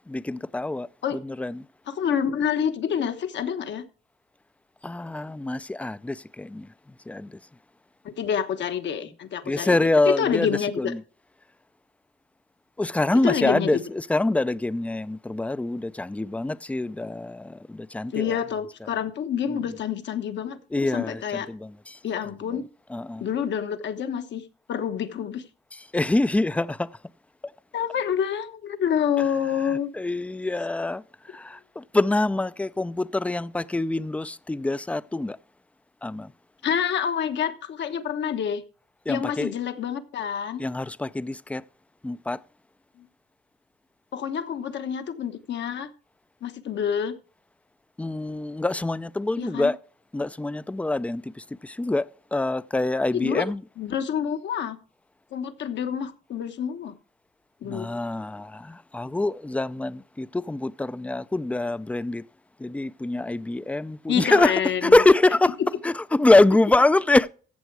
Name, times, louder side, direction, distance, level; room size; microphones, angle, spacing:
voice 1, 0.1-1.6 4.8-6.7 7.1-7.3 9.5-11.0 12.8-18.4 19.5-19.8 20.7-21.9 22.5-22.6 22.9-23.2 25.9-26.9 29.6-31.0 31.3-35.4 36.0-36.3 39.1-39.5 40.6-41.6 42.0-42.4 48.0-49.8 50.1-51.2 51.6-53.6 57.6-62.2 62.6-64.5 64.8-65.6 65.8-67.3, left 2 dB, 5° left, 0.4 m, -25 dB
voice 2, 1.9-3.8 8.0-10.9 13.2-13.8 18.1-21.5 22.0-22.6 23.2-24.4 24.7-25.4 27.7-29.9 36.6-38.6 39.1-40.6 43.0-43.1 44.1-45.9 46.4-47.1 49.4-49.7 53.1-53.4 53.8-54.8 55.3-56.9 57.6-57.9 64.1-65.0, left 8 dB, 65° left, 1.2 m, -27 dB
14.5 x 7.1 x 4.6 m
cardioid pair, 90°, 20 cm